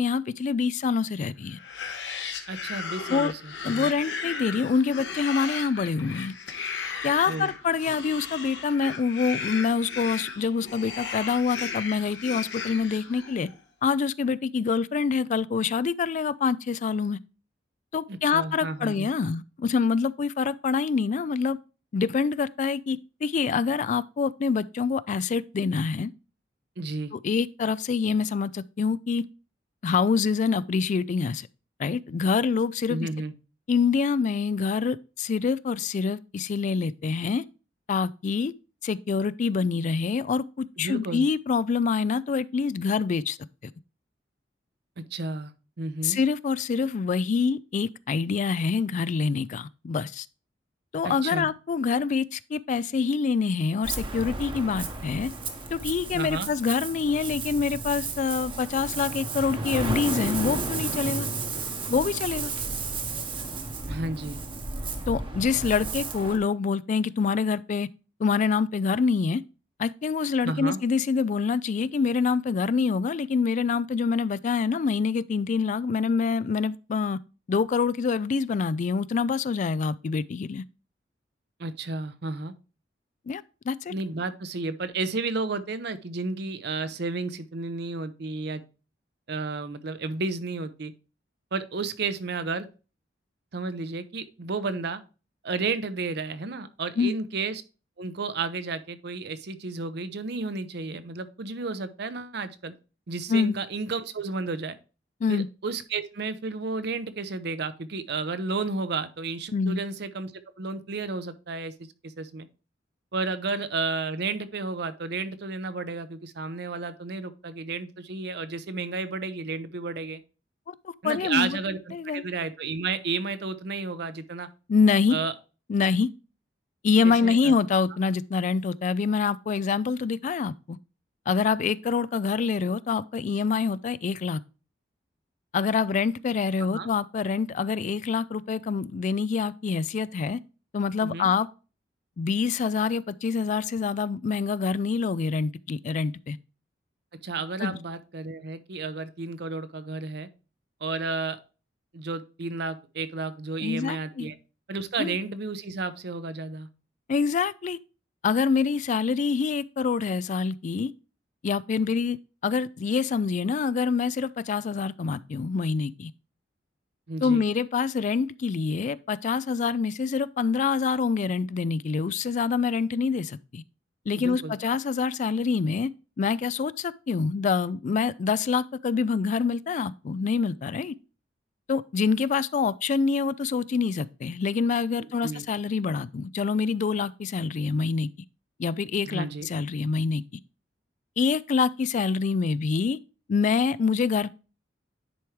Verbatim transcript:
यहाँ पिछले बीस सालों से रह रही है। अच्छा, बीस वो सालों से। वो रेंट नहीं दे रही है, उनके बच्चे हमारे यहाँ बड़े हुए हैं। क्या ओह! फ़र्क पड़ गया अभी उसका बेटा मैं वो मैं उसको हॉस जब उसका बेटा पैदा हुआ था तब मैं गई थी हॉस्पिटल में देखने के लिए। आज उसके बेटे की गर्लफ्रेंड है, कल को वो शादी कर लेगा पाँच छह सालों में। तो क्या अच्छा, फ़र्क हाँ, पड़ हाँ, हाँ। गया? उसे मतलब कोई फ़र्क पड़ा ही नहीं ना मतलब डिपेंड करता है कि देखिए अगर आपको अपने बच्चों को एसेट देना है, जी। तो एक तरफ से ये मैं समझ सकती हूँ कि house is an appreciating asset, right? घर लोग हुँ, सिर्फ़ हुँ, इसी हुँ। इंडिया में घर सिर्फ़ और सिर्फ़ इसीलिए लेते हैं ताकि सिक्योरिटी बनी रहे और कुछ बिल्कुल। भी प्रॉब्लम आए ना तो एट लीस्ट घर बेच सकते हो। अच्छा। हुँ, हुँ। सिर्फ़ और सिर्फ़ वही एक आइडिया है घर लेने का, बस। तो अगर अच्छा। आपको घर बेच के पैसे ही लेने हैं और सिक्योरिटी की बात है, तो ठीक है हाँ, मेरे हाँ। पास घर नहीं है लेकिन मेरे पास अ, पचास लाख एक करोड़ की एफडीज़ हैं, वो क्यों नहीं चलेगा? वो भी चलेगा। हाँ जी। तो जिस लड़के को लोग बोलते हैं कि तुम्हारे घर पे तुम्हारे नाम पे घर नहीं है, आई थिंक उस हाँ, लड़के ने हाँ। सीधे-सीधे बोलना चाहिए कि मेरे नाम पे घर नहीं होगा लेकिन मेरे नाम पे जो मैंने बचाया है ना महीने के तीन तीन लाख मैंने मैं मैंने अ, दो करोड़ की तो एफडीज़ बना दी हैं, उतना बस हो जाएगा आपकी बेटी के लिए। अच्छा, हाँ, हाँ। या दैट्स इट। नहीं, बात तो सही है, पर ऐसे भी लोग होते हैं ना कि जिनकी अ, सेविंग्स इतनी नहीं होती या अ, मतलब एफडीज़ नहीं होती। पर उस केस में अगर समझ लीजिए कि वो बंदा अ, रेंट दे रहा है, है ना? और हुँ, इन केस उनको आगे जाके कोई ऐसी चीज़ हो गई जो नहीं होनी चाहिए, मतलब कुछ भी हो सकता है ना आजकल, जिससे हुँ, इनका इनकम सोर्स बंद हो जाए। फिर हुँ, उस केस में फिर वो रेंट कैसे देगा? क्योंकि अगर लोन होगा तो हुँ, इंश्योरेंस से कम से कम लोन क्लियर हो सकता है ऐसे केसेस में। पर अगर अ, रेंट पे होगा तो रेंट तो देना पड़ेगा क्योंकि सामने वाला तो नहीं रुकता कि रेंट तो चाहिए और जैसे महँगाई बढ़ेगी रेंट भी बढ़ेंगे। है वो तो ना? कि फने आज वो अगर तो घर बढ़ेगा खरीद रहा है तो ईएमआई ईएमआई तो उतना ही होगा जितना नहीं, अ, नहीं, ईएमआई कैसे नहीं अ, होता उतना जितना रेंट होता है। अभी मैंने आपको एग्ज़ाम्पल तो दिखाया आपको। अगर आप एक करोड़ का घर ले रहे हो तो आपका ईएमआई होता है एक लाख। अगर आप रेंट पे रह रहे हाँ, हो हाँ। तो आपका रेंट अगर एक लाख रुपए कम देने की आपकी हैसियत है, तो हुँ, मतलब हुँ। आप बीस हज़ार या पच्चीस हज़ार से ज़्यादा महँगा घर नहीं लोगे रेंट की रेंट पे। अच्छा, अगर तो आप बात कर रहे हैं कि अगर तीन करोड़ का घर है और अ, जो तीन लाख एक लाख जो ईएमआई आती एग्ज़ैक्टली, है, पर उसका हुँ, रेंट भी उसी हिसाब से होगा ज़्यादा। एग्ज़ैक्टली। अगर मेरी सैलरी ही एक करोड़ है साल की या फिर मेरी अगर ये समझिए ना अगर मैं सिर्फ़ पचास हज़ार कमाती हूँ महीने की, तो जी। मेरे पास रेंट के लिए पचास हज़ार में से सिर्फ़ पंद्रह हज़ार होंगे रेंट देने के लिए, उससे ज़्यादा मैं रेंट नहीं दे सकती। लेकिन उस बिल्कुल। पचास हज़ार सैलरी में मैं क्या सोच सकती हूँ द मैं दस लाख का कभी भ घर मिलता है आपको? नहीं मिलता, राइट? तो जिनके पास तो ऑप्शन नहीं है वो तो सोच ही नहीं सकते। लेकिन मैं अगर थोड़ा-सा जी। सैलरी बढ़ा दूँ, चलो मेरी दो लाख की सैलरी है महीने की या फिर एक हाँ लाख की जी। सैलरी है महीने की। एक लाख की सैलरी में भी मैं मुझे घर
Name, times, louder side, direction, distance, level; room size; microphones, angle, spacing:
voice 1, 0.0-1.6 3.1-3.3 3.6-6.3 7.0-13.5 13.8-17.2 17.9-21.6 21.9-26.1 27.1-29.2 29.8-31.5 31.8-33.1 33.7-37.4 37.9-38.5 38.8-43.4 46.0-50.3 50.9-55.3 55.7-61.3 61.9-62.5 65.1-67.9 68.2-69.4 69.8-77.2 77.5-80.6 83.3-83.9 97.0-97.1 103.3-103.6 105.2-105.5 109.5-109.8 120.7-121.6 121.9-122.2 124.7-125.2 125.7-126.1 126.8-130.8 131.3-134.4 135.5-140.4 140.7-141.5 142.2-146.4 147.6-147.8 153.6-154.3 155.0-155.2 157.1-157.8 158.2-160.9 161.4-162.2 162.4-166.1 167.2-173.6 174.1-180.9 181.7-188.1 188.6-190.2 191.2-193.0 193.3-194.3, left 5 dB, 45° left, 0.3 m, -26 dB
sound 1, 1.5-13.5, left 6 dB, 75° left, 1.2 m, -35 dB
voice 2, 2.5-3.9 7.3-7.5 18.1-19.3 26.8-27.1 32.9-33.3 40.8-41.2 45.1-45.5 45.8-46.2 51.0-51.5 56.1-56.5 63.9-64.4 70.4-70.8 81.6-82.5 83.9-88.6 89.3-90.9 91.5-92.7 93.5-95.0 95.4-97.6 98.0-102.7 103.1-104.7 105.3-111.7 112.0-112.5 113.1-120.2 121.0-124.5 125.1-125.3 127.0-127.6 136.7-136.9 141.0-141.3 147.2-150.3 150.8-151.4 151.9-154.4 154.7-156.7 167.1-167.4 174.2-174.6 185.0-185.4 189.1-189.5, right 3 dB, 65° right, 0.7 m, -32 dB
Ocean, 53.8-66.4, right 3 dB, 30° right, 0.9 m, -33 dB
10.0 x 4.5 x 3.2 m
head